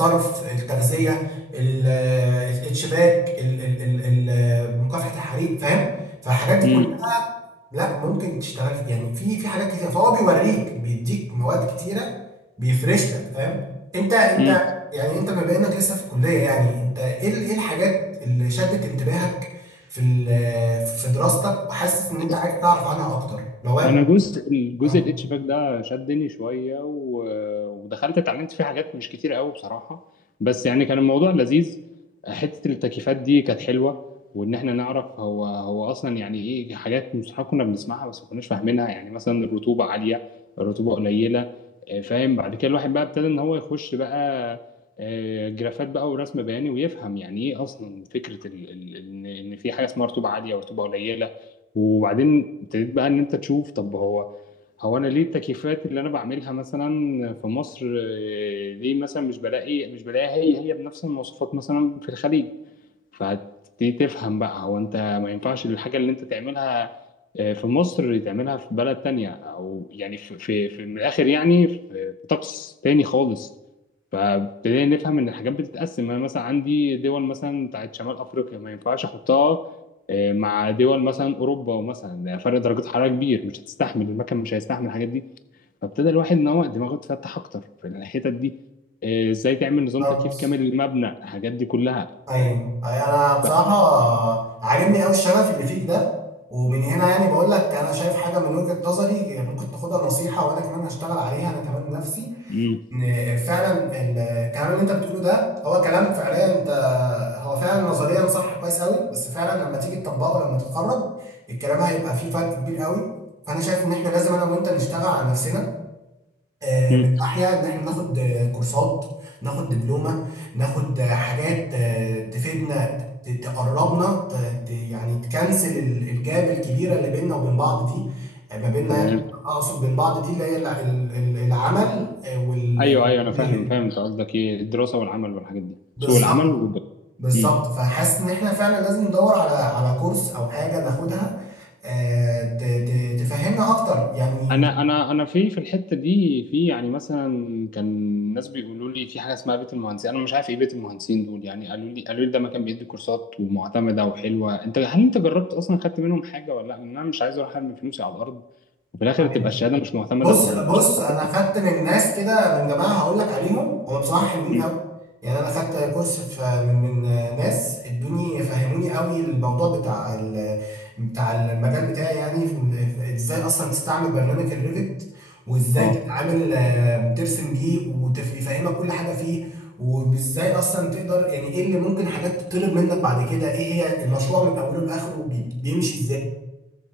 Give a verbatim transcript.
الصرف، التغذيه، الشباك، مكافحه الحريق، فاهم؟ فالحاجات دي كلها لا ممكن تشتغل يعني في في حاجات كتير، فهو بيوريك بيديك مواد كتيره بيفرش لك، فاهم؟ انت انت مم. يعني انت بما انك لسه في الكليه، يعني انت ايه ايه الحاجات اللي شدت انتباهك في في دراستك وحاسس ان انت عايز تعرف عنها اكتر؟ انا مواد؟ جزء الجزء اه الاتش باك ده شدني شويه و- ودخلت اتعلمت فيه حاجات مش كتير قوي بصراحه. بس يعني كان الموضوع لذيذ. حته التكييفات دي كانت حلوه، وان احنا نعرف هو هو اصلا يعني ايه حاجات مصطلحات كنا بنسمعها بس ما كناش فاهمينها. يعني مثلا الرطوبه عاليه، الرطوبه قليله. آه، فاهم؟ بعد كده الواحد بقى ابتدى ان هو يخش بقى آه، جرافات بقى ورسم بياني، ويفهم يعني ايه اصلا فكره ال- ال- ان إن في حاجه اسمها رطوبه عاليه ورطوبه قليله. وبعدين ابتديت بقى ان انت تشوف طب هو هو انا ليه التكييفات اللي انا بعملها مثلا في مصر آه، ليه مثلا مش بلاقي مش بلاقيها هي هي بنفس المواصفات مثلا في الخليج. فتبتدي تفهم بقى هو انت ما ينفعش الحاجه اللي انت تعملها آه، في مصر تعملها في بلد تانية، او يعني في, في, في من الاخر يعني في في طقس تاني خالص. فابتدينا نفهم ان الحاجات بتتقسم. انا مثلا عندي دول مثلا بتاعت شمال افريقيا ما ينفعش احطها آه، مع دول مثلا اوروبا مثلا، فرق درجات حراره كبير مش هتستحمل، المكن مش هيستحمل الحاجات دي. فابتدى الواحد ان هو دماغه تفتح اكتر في الحتت دي. آه، ازاي تعمل نظام تكييف بالظبط. كامل للمبنى، الحاجات دي كلها. ايوه أيوة، انا بصراحه عاجبني قوي الشغف اللي فيك ده، ومن هنا يعني بقول لك انا شايف حاجه من وجهه نظري ممكن تاخدها نصيحه، وانا كمان هشتغل عليها انا كمان نفسي. امم ان فعلا الكلام اللي انت بتقوله ده هو كلام فعليا، انت هو فعلا نظريا صح كويس قوي، بس فعلا لما تيجي تطبقه لما تتخرج الكلام هيبقى فيه فرق كبير قوي. فانا شايف ان احنا لازم انا وانت نشتغل على نفسنا، آه، من ناحية إن إحنا ناخد آه، كورسات، ناخد دبلومة، ناخد آه، حاجات آه، تفيدنا، ت- تقربنا، ت- ت- يعني تكنسل ال- الجاب الكبيرة اللي بيننا وبين بعض دي. آه، ما بيننا يعني، تمام. أقصد بين بعض دي اللي هي الع- ال- ال- العمل آه، وال- ايوه ايوه انا فاهم والكلية. فاهم انت قصدك ايه، الدراسه والعمل والحاجات دي، سوق العمل بالظبط. والد... بالظبط، امم فحاسس ان احنا فعلا لازم ندور على على كورس او حاجه ناخدها، آه، ت- ت- تفهمنا اكتر يعني. انا انا انا في في الحته دي في يعني مثلا كان ناس بيقولوا لي في حاجه اسمها بيت المهندسين. انا مش عارف ايه بيت المهندسين دول، يعني قالوا لي قالوا لي ده مكان بيدي كورسات ومعتمده وحلوه. انت هل انت جربت اصلا خدت منهم حاجه ولا لا؟ لان انا مش عايز اروح ارمي فلوسي على الارض وفي الاخر تبقى الشهاده مش معتمده بص او مش بص انا متاكد. خدت من ناس كده، من جماعه هقول لك عليهم، هم بصراحه حلوين قوي. يعني انا خدت كورس في من من ناس ادوني فهموني قوي الموضوع بتاع ال- بتاع المجال بتاعي، يعني في في ازاي اصلا تستعمل برنامج الريفت، وازاي اه تتعامل آه، ترسم بيه، ويفهمك كل حاجه فيه، وازاي اصلا تقدر يعني ايه اللي ممكن حاجات تطلب منك بعد كده، ايه هي المشروع من اوله لاخره بي- بيمشي ازاي.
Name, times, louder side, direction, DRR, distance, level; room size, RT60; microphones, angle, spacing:
voice 1, 0.0-5.9 6.2-7.2 7.7-12.1 12.6-13.6 13.9-14.6 14.9-19.4 19.9-24.0 24.8-25.0 90.0-90.2 92.3-96.1 96.5-102.3 102.9-111.1 111.5-113.1 113.5-115.7 116.6-118.9 119.2-122.9 123.2-129.1 129.4-133.0 133.3-133.6 136.0-136.4 137.2-144.7 159.2-159.5 160.2-164.7 165.2-174.9 175.5-179.5 179.8-186.2, equal, 20° right, -2 dB, 3.2 m, -22 dB
voice 2, 23.8-30.0 30.4-31.7 32.2-34.0 34.3-40.2 40.6-41.5 41.9-44.6 45.0-51.3 51.8-52.4 52.7-54.3 54.8-62.5 63.2-63.4 63.8-66.9 67.3-73.5 74.1-79.6 80.1-85.2 85.8-88.5 89.0-90.1 90.4-92.1 92.4-92.5 102.5-102.8 116.9-117.1 128.9-129.2 132.8-135.7 136.1-136.7 137.3-137.5 144.5-158.4 159.0-160.7 164.5-164.7 175.8-176.0, left 4 dB, 50° left, 13 dB, 0.4 m, -23 dB
21.0 x 7.9 x 3.1 m, 0.97 s
head